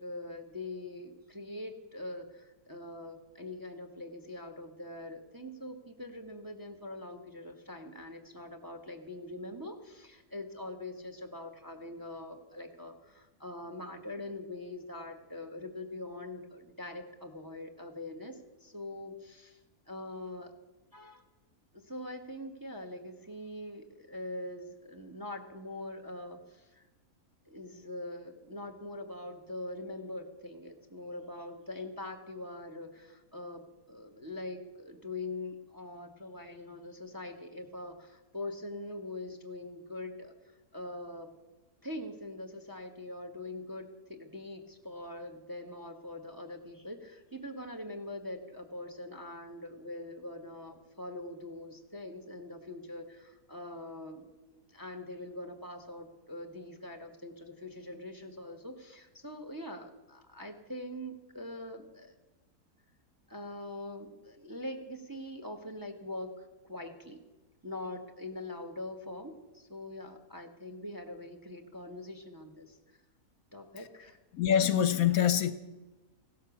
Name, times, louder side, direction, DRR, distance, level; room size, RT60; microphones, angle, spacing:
voice 1, 0.0-19.6 19.9-20.5 20.9-21.2 21.7-26.8 27.5-40.3 40.7-41.3 41.8-62.1 63.3-67.2 67.6-72.8 73.5-74.2, left 1 dB, 15° right, 6 dB, 1.1 m, -43 dB
voice 2, 74.3-75.5, left 9 dB, 65° left, 13 dB, 1.1 m, -25 dB
16.0 x 12.0 x 7.1 m, 1.1 s
omnidirectional pair, 1.7 m